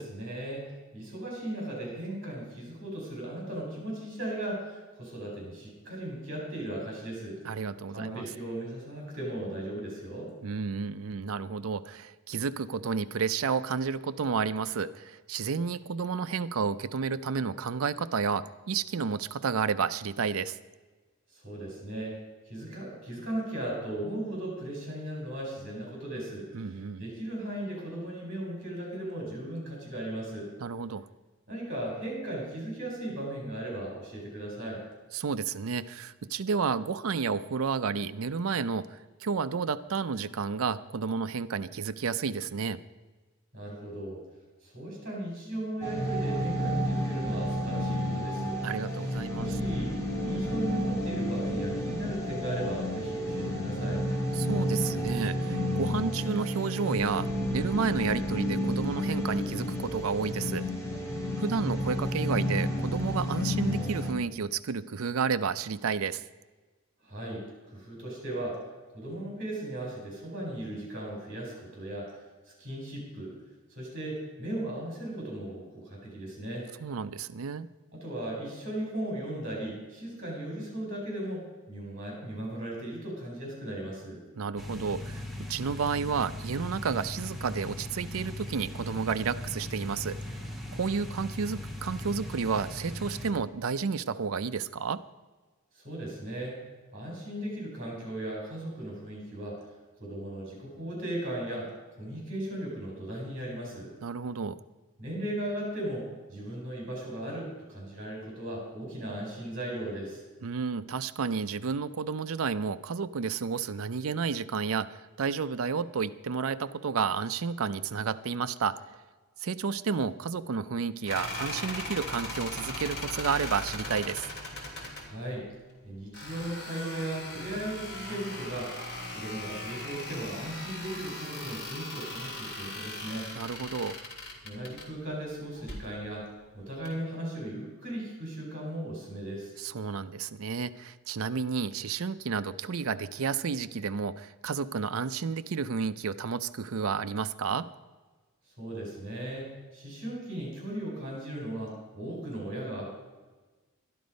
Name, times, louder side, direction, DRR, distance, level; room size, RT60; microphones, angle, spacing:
voice 1, 0.0-7.4 7.9-10.3 21.3-22.2 22.5-30.5 31.5-34.8 43.5-44.2 44.6-48.6 48.9-49.0 49.3-49.9 50.2-54.0 67.0-68.7 68.9-72.1 72.5-73.3 73.7-76.7 77.9-84.2 95.7-96.6 96.9-99.6 100.0-103.9 105.0-110.2 125.0-125.5 125.8-128.8 129.1-133.3 134.4-136.3 136.5-139.5 148.6-153.0, right 1 dB, 40° right, -1 dB, 4.3 m, -37 dB
voice 2, 7.4-8.2 10.4-20.6 26.5-27.1 30.6-31.1 35.1-42.8 48.6-49.5 54.4-60.7 61.4-66.2 76.8-77.7 84.4-90.4 90.7-95.0 104.0-104.6 110.4-119.0 119.4-124.3 133.4-134.0 139.6-147.7, right 5 dB, 70° right, 14 dB, 0.5 m, -31 dB
sound 1, 45.8-64.1, equal, 15° left, 2.2 m, -31 dB
sound 2, 84.6-93.3, left 1 dB, ahead, 1.6 m, -39 dB
sound 3, 121.1-125.1 126.1-134.9 135.6-135.9 136.9-137.0, left 2 dB, 50° left, 2.9 m, -39 dB
12.5 x 11.5 x 5.2 m, 1.3 s
head